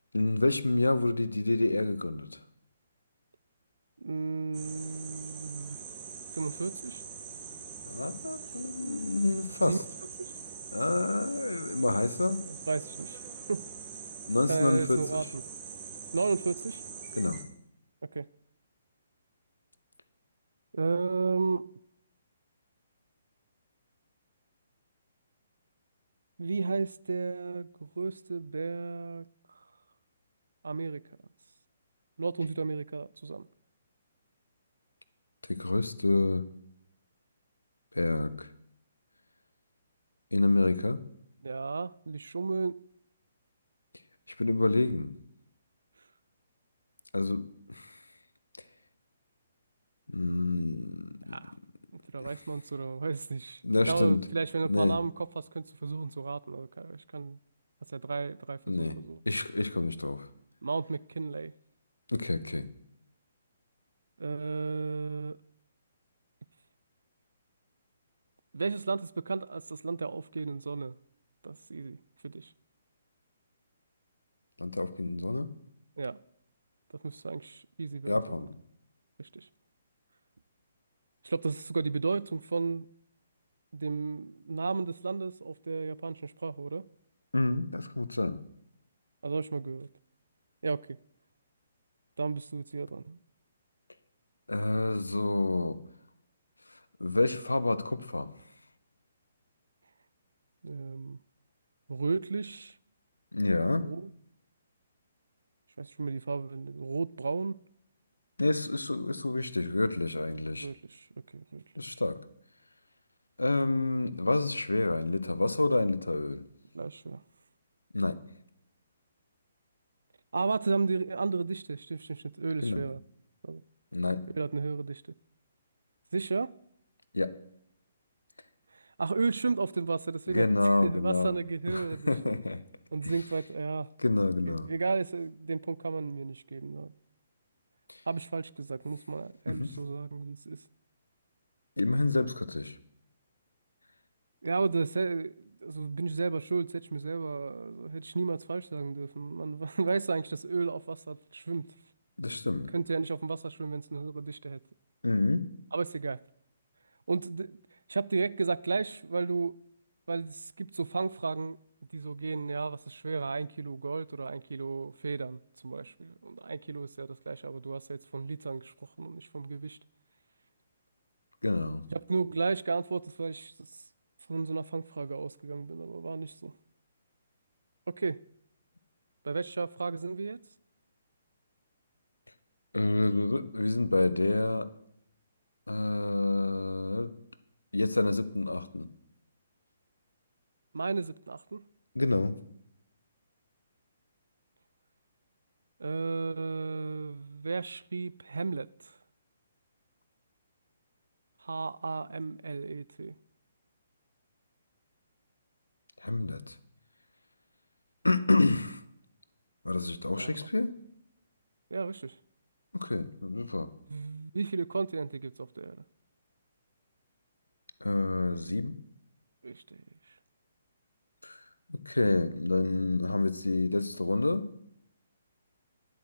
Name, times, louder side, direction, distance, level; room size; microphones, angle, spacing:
voice 1, 0.1-2.3 7.9-9.8 10.7-12.4 14.3-15.2 17.1-17.4 35.5-36.5 37.9-38.5 40.3-41.0 44.4-45.1 47.1-48.0 50.1-51.4 52.2-52.3 53.6-54.2 54.7-54.9 58.7-58.9 59.3-60.3 62.1-62.7 74.6-75.5 78.1-78.5 87.3-88.4 94.5-95.8 97.0-98.3 103.3-103.9 108.4-110.7 111.8-112.2 113.4-116.4 117.9-118.2 122.6-122.8 123.9-124.2 127.1-127.3 130.3-131.4 131.7-132.6 133.0-133.1 134.0-134.7 139.5-139.7 141.8-142.8 152.2-152.7 155.0-155.5 171.4-171.8 182.7-184.7 185.7-187.1 187.7-188.9 191.9-192.3 206.0-206.5 208.0-208.8 209.6-210.7 212.7-213.7 217.8-218.8 221.2-221.4 221.7-224.5, left 2 dB, 75° left, 0.7 m, -28 dB
voice 2, 4.0-5.8 6.3-7.0 9.6-9.8 10.2-10.3 12.5-13.2 13.5-13.7 14.5-15.4 16.1-16.8 18.0-18.3 20.7-21.7 26.4-29.3 30.6-31.0 32.2-33.5 41.4-42.8 51.3-51.5 52.1-53.6 53.9-57.4 57.9-59.2 60.6-61.5 64.2-65.4 68.5-70.9 71.4-72.0 72.2-72.5 76.0-76.2 77.0-78.2 79.2-79.5 81.2-82.9 83.7-86.9 89.2-89.9 90.6-91.0 92.2-93.2 100.6-101.2 101.9-102.7 103.8-104.1 105.8-107.6 110.6-111.1 111.3-112.0 116.7-117.2 120.3-123.0 123.4-123.6 124.3-125.0 126.1-126.5 129.0-132.1 132.9-133.9 134.5-136.9 138.1-140.6 144.4-151.7 152.3-154.6 155.7-156.2 157.1-157.6 157.9-159.6 160.1-161.6 161.9-169.8 171.9-173.5 174.3-176.5 177.9-178.2 179.2-180.4 190.7-191.6 195.8-198.7 201.4-203.2 210.1-210.5 211.7-212.2 213.9-215.8 219.4-219.8, right 4 dB, 65° right, 0.3 m, -33 dB
sound 1, 4.5-17.4, right 6 dB, 25° right, 1.5 m, -43 dB
10.5 x 7.7 x 6.2 m
figure-of-eight pair, 130°, 0 cm